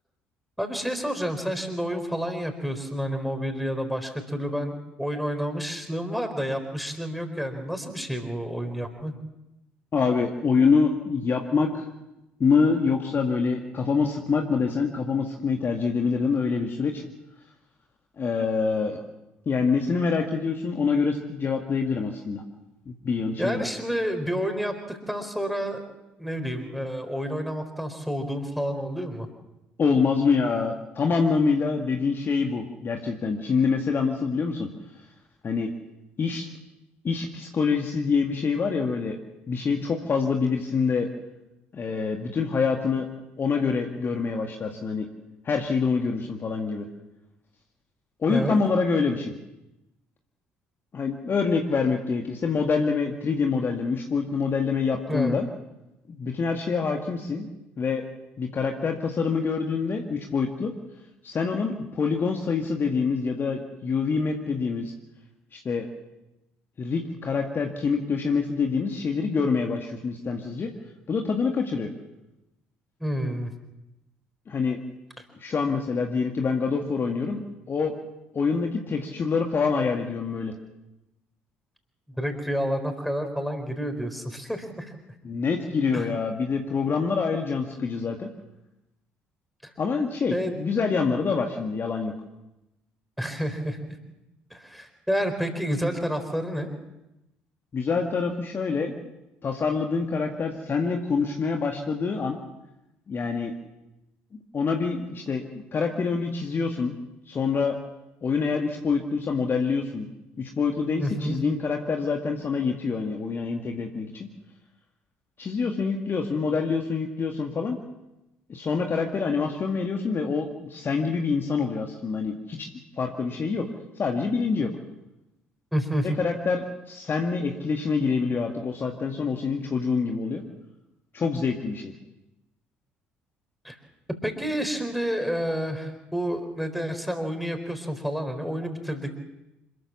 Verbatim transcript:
Abi şey soracağım, sen şimdi oyun falan yapıyorsun hani mobil ya da başka türlü, ben oyun oynamışlığım var da yapmışlığım yok yani. Nasıl bir şey bu oyun yapmak? Abi oyunu yapmak mı yoksa böyle kafama sıkmak mı desen kafama sıkmayı tercih edebilirdim. Öyle bir süreç. Ee, Yani nesini merak ediyorsun ona göre cevaplayabilirim aslında. Bir yön şey Yani var. şimdi bir oyun yaptıktan sonra ne bileyim e, oyun oynamaktan soğuduğun falan oluyor mu? Olmaz mı ya? Tam anlamıyla dediğin şey bu gerçekten. Şimdi mesela nasıl biliyor musun? Hani iş iş psikolojisi diye bir şey var ya, böyle bir şeyi çok fazla bilirsin de e, bütün hayatını ona göre görmeye başlarsın. Hani her şeyde onu görürsün falan gibi. Oyun tam Evet. olarak öyle bir şey. Hani örnek vermek gerekirse modelleme, üç D modelleme, üç boyutlu modelleme Evet. yaptığında bütün her şeye hakimsin ve bir karakter tasarımı gördüğünde üç boyutlu sen onun poligon sayısı dediğimiz ya da U V map dediğimiz işte rig karakter kemik döşemesi dediğimiz şeyleri görmeye başlıyorsun istemsizce. Bu da tadını kaçırıyor. Hmm. Hani şu an mesela diyelim ki ben God of War oynuyorum. O oyundaki tekstürleri falan hayal ediyorum böyle. Direkt rüyalarına kadar falan giriyor diyorsun. Net giriyor ya. Bir de programlar ayrı can sıkıcı zaten. Ama şey, Evet. güzel yanları da var şimdi, yalan yok. Yani peki güzel tarafları ne? Güzel tarafı şöyle, tasarladığın karakter seninle konuşmaya başladığı an, yani ona bir işte karakteri önce çiziyorsun, sonra oyun eğer üç boyutluysa modelliyorsun. Üç boyutlu Hı değilse hı. çizdiğin karakter zaten sana yetiyor hani oyuna entegre etmek için. Çiziyorsun, yüklüyorsun, modelliyorsun, yüklüyorsun falan. E, Sonra karaktere animasyon veriyorsun ve o sen gibi bir insan oluyor aslında. Hani hiç farklı bir şey yok. Sadece bilinci yok. Ve karakter seninle etkileşime girebiliyor artık. O saatten sonra o senin çocuğun gibi oluyor. Çok zevkli bir şey. E Peki şimdi e, bu ne dersen oyunu yapıyorsun falan, hani oyunu bitirdik.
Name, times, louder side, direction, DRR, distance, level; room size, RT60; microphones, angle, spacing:
voice 1, 0.6-9.1 23.4-25.8 26.2-29.3 48.3-48.6 55.1-55.4 73.0-73.5 82.2-84.9 85.9-86.1 89.6-89.7 90.3-90.6 93.2-93.8 94.5-96.7 111.0-111.4 125.7-126.1 133.6-133.8 134.2-139.2, equal, ahead, 6 dB, 4.4 m, -29 dB
voice 2, 9.9-11.9 12.4-17.0 18.2-19.0 19.5-22.4 22.9-23.6 29.8-34.7 35.4-35.7 36.2-36.5 37.0-39.2 39.5-41.1 41.7-43.1 43.4-45.1 45.4-46.9 48.2-49.3 50.9-55.5 56.1-57.5 57.8-58.0 58.4-60.7 61.2-64.9 65.5-65.9 66.8-70.7 71.1-71.9 74.5-74.8 75.4-77.9 78.3-80.6 85.2-88.3 89.8-92.2 97.7-99.0 99.4-102.4 103.1-103.5 104.5-105.4 105.7-107.0 107.3-107.8 108.2-110.1 110.4-114.3 115.4-117.8 118.5-122.7 123.0-123.7 124.0-124.7 126.2-130.4 131.1-131.9, left 5 dB, 35° left, 3 dB, 1.9 m, -26 dB
27.0 x 14.0 x 7.2 m, 0.94 s
figure-of-eight pair, 50°, 6 cm